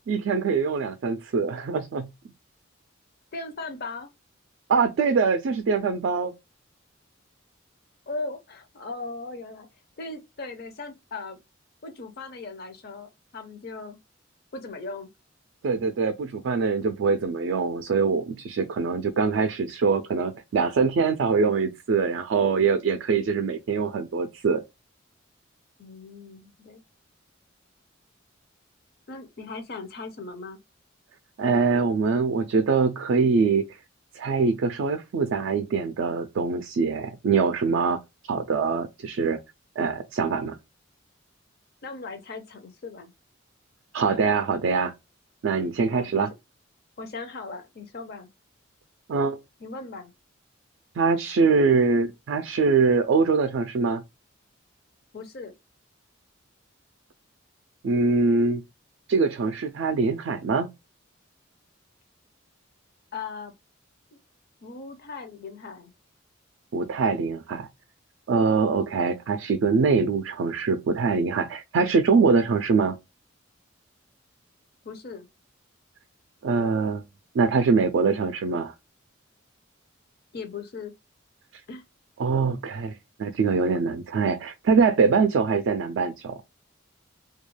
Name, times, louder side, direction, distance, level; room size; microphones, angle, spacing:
voice 1, 0.1-2.1 4.7-6.3 15.6-24.6 31.4-33.8 34.1-38.0 38.3-39.4 39.8-40.6 43.9-44.9 45.4-46.3 49.1-49.4 51.0-54.0 57.8-58.6 59.1-60.7 66.7-67.7 68.3-73.0 76.4-77.0 77.3-78.7 82.2-86.4, right 4 dB, 65° right, 0.3 m, -23 dB
voice 2, 3.3-4.1 8.1-9.7 10.0-11.4 11.8-14.0 14.5-15.1 25.8-26.8 29.1-30.6 41.8-43.1 45.9-46.3 47.0-48.3 49.6-50.1 55.1-55.5 63.1-63.5 64.1-64.2 64.6-65.9 74.8-75.3 80.3-80.9 81.7-81.8, left 3 dB, 50° left, 0.5 m, -38 dB
2.3 x 2.2 x 3.1 m
head